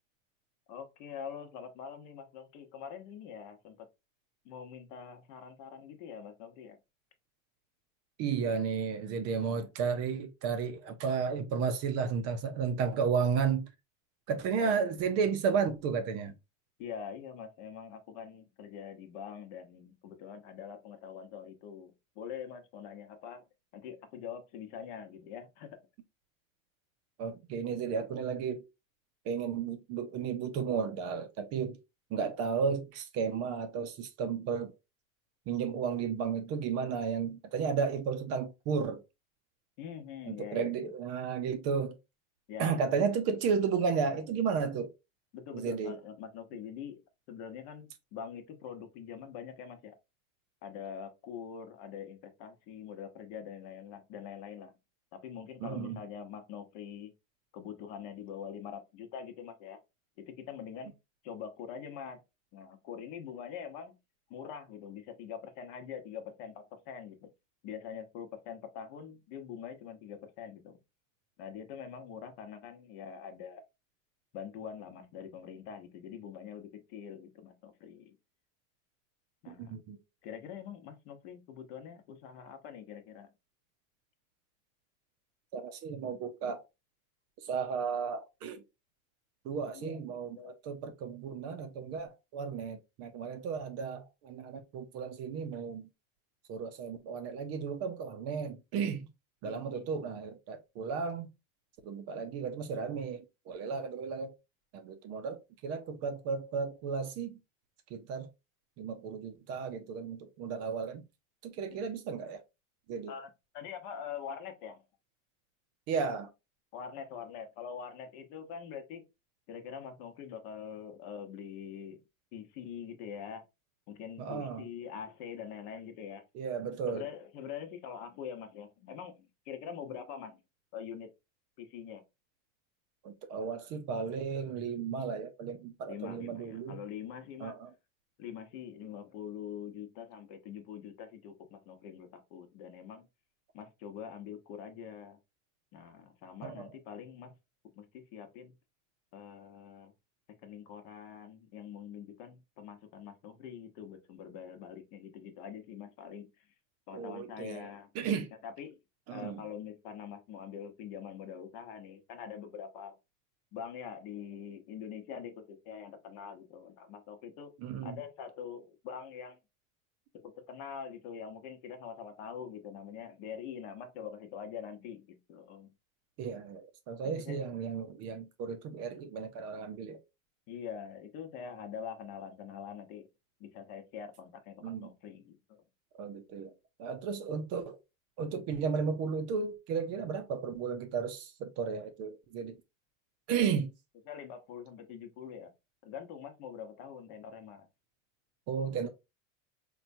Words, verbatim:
Oke, halo, selamat malam nih Mas Nofri. Kemarin ini ya sempat mau minta saran-saran gitu ya Mas Nofri ya. Iya nih, jadi mau cari cari apa informasi lah tentang tentang keuangan. Katanya Z D bisa bantu katanya. Iya, iya Mas. Emang aku kan kerja di bank dan kebetulan adalah pengetahuan soal itu. Boleh Mas mau nanya apa? Nanti aku jawab sebisanya gitu ya. Oke, ini jadi aku nih lagi pengen bu- bu- ini butuh modal, tapi nggak tahu skema atau sistem per pinjam uang di bank itu gimana. Yang katanya ada info tentang kur Hmm, hmm, untuk ya, ya, kredit, nah gitu. ya, ya. Katanya tuh kecil tuh bunganya. Itu gimana tuh Betul betul Z D? Mas, Mas Nofri. Jadi sebenarnya kan bank itu produk pinjaman banyak ya Mas ya. Ada kur, ada investasi, modal kerja dan lain-lain lah, dan lain-lain lah. Tapi mungkin kalau Hmm. misalnya Mas Nofri kebutuhannya di bawah lima ratus juta gitu Mas ya, itu kita mendingan coba kur aja Mas. Nah, kur ini bunganya emang murah gitu, bisa tiga persen aja, tiga persen, empat persen gitu. Biasanya sepuluh persen per tahun, dia bunganya cuma tiga persen gitu. Nah, dia tuh memang murah karena kan ya ada bantuan lah Mas dari pemerintah gitu. Jadi bunganya lebih kecil gitu Mas Nofri. Nah, Hmm. kira-kira emang Mas Nofri kebutuhannya usaha apa nih kira-kira? Saya sih mau buka usaha dua sih, mau atau perkebunan atau enggak warnet. Nah kemarin tuh ada anak-anak kumpulan sini mau suruh saya buka warnet lagi, dulu kan buka warnet udah lama tutup. Nah udah pulang suruh buka lagi, kata masih rame, boleh lah kata bilang. Nah butuh modal kira ke kalkulasi sekitar lima puluh juta gitu kan untuk modal awal kan. Itu kira-kira bisa nggak ya jadi? Eh, tadi apa eh, warnet ya? Iya. Warnet, warnet. Kalau warnet itu kan berarti kira-kira Mas Nofri bakal eh, beli P C gitu ya, mungkin kursi, Oh, A C dan lain-lain gitu ya. iya betul. Sebenarnya sebenarnya sih kalau aku ya Mas ya, emang kira-kira mau berapa Mas eh, unit P C-nya? Untuk awal sih paling lima lah ya, paling empat atau Lima, lima lima ya. dulu. Kalau lima sih Mas, Heeh. lima sih lima puluh juta sampai tujuh puluh juta sih cukup Mas Nofri menurut aku. Dan emang Mas coba ambil kur aja. Nah, sama nanti Heeh. paling Mas mesti siapin eh rekening koran yang menunjukkan pemasukan Mas Nofri gitu buat sumber bayar baliknya gitu-gitu aja sih Mas paling Oh pengetahuan gitu ya. saya. Ya, tapi eh, Hmm. kalau misalnya Mas mau ambil pinjaman modal usaha nih, kan ada beberapa bank ya di Indonesia di khususnya yang terkenal gitu. Nah, Mas Nofri itu ada Hmm. satu bank yang cukup terkenal gitu yang mungkin kita sama-sama tahu gitu namanya B R I. Nah, Mas coba ke situ aja nanti gitu. Iya, iya. Setahu saya sih Biasanya yang yang yang kur itu B R I banyak kan orang ambil ya. iya, itu saya adalah kenalan-kenalan nanti bisa saya share kontaknya ke Mas Hmm. Nofri gitu. Oh gitu ya. Nah, terus untuk untuk pinjaman lima puluh itu kira-kira berapa per bulan kita harus setor ya itu. Jadi Bisa lima puluh sampai tujuh puluh ya. Tergantung Mas mau berapa tahun tenornya Mas. oh, ten-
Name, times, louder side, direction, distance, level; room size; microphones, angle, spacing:
voice 1, 0.7-3.9 4.4-6.8 9.3-9.6 14.5-14.9 16.8-23.4 23.7-25.8 39.8-40.9 42.5-42.9 45.3-47.0 47.3-49.9 50.6-54.7 55.2-57.1 57.5-59.8 60.2-60.9 61.2-62.2 62.5-64.0 64.3-67.3 67.6-70.8 71.4-73.6 74.3-78.1 79.4-79.8 80.2-83.3 89.7-90.5 99.4-99.9 111.7-111.8 113.1-114.8 116.7-119.0 119.5-122.0 122.3-123.4 123.9-126.2 126.9-130.4 130.7-131.1 131.6-132.0 135.9-137.6 138.2-143.1 143.5-145.2 145.7-147.3 147.7-148.5 149.1-149.9 150.4-156.3 156.9-157.9 158.4-158.7 159.1-163.0 163.5-167.5 167.8-169.4 170.2-175.7 177.0-177.4 180.5-183.1 183.4-185.6 194.1-195.5 195.8-197.7, left 8 dB, 55° left, 0.9 m, -44 dB
voice 2, 8.2-13.7 14.3-16.3 27.2-28.6 29.3-31.8 32.1-34.7 35.5-39.0 40.3-42.0 42.6-44.9 45.5-46.0 55.6-56.0 79.5-80.0 85.5-86.6 87.4-88.6 89.4-95.9 96.5-99.1 99.4-101.3 101.8-104.3 104.7-107.4 107.9-108.3 108.8-111.0 111.4-112.4 112.9-113.1 115.9-116.3 124.2-124.7 126.3-127.1 133.0-136.8 137.4-137.7 146.4-146.7 156.9-157.7 157.9-158.3 159.1-159.4 167.6-167.9 176.2-180.0 184.6-184.9 186.0-186.5 186.8-187.8 188.2-192.5 193.3-193.7 198.5-198.9, right 6 dB, 40° right, 0.5 m, -33 dB
4.3 x 2.3 x 2.6 m
supercardioid pair, 145°, 41 cm